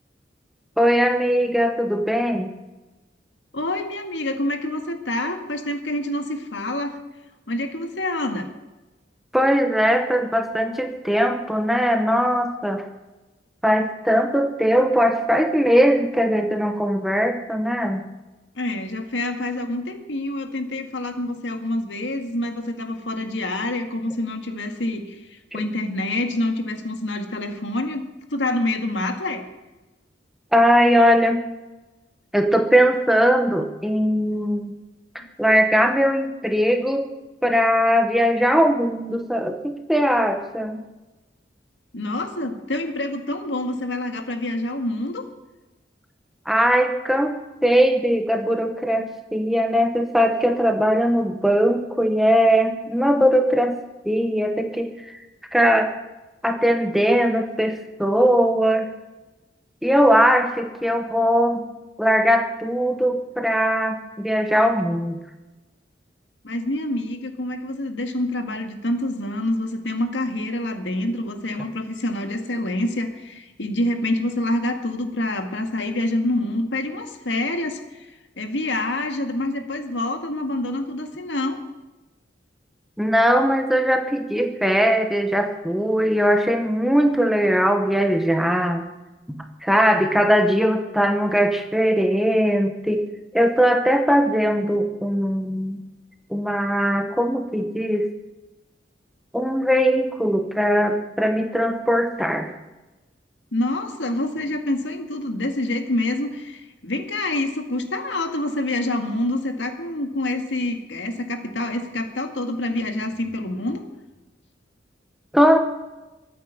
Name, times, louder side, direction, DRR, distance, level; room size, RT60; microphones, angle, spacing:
voice 1, 0.8-2.5 9.3-12.9 13.6-18.0 25.5-25.6 30.5-31.4 32.3-34.8 35.4-37.1 37.4-40.8 46.5-47.4 47.6-53.8 54.0-55.2 55.5-55.9 56.4-58.9 59.8-61.6 62.0-65.2 83.0-88.8 89.3-93.0 93.3-95.8 96.3-98.1 99.3-102.5 115.3-115.6, equal, ahead, 6 dB, 1.0 m, -20 dB
voice 2, 3.5-7.0 7.5-8.5 18.6-28.0 28.3-29.4 35.2-35.3 41.9-45.3 66.4-78.1 78.4-81.6 103.5-113.8, left 1 dB, 85° left, 6 dB, 2.0 m, -27 dB
23.0 x 9.3 x 6.7 m, 1.1 s
head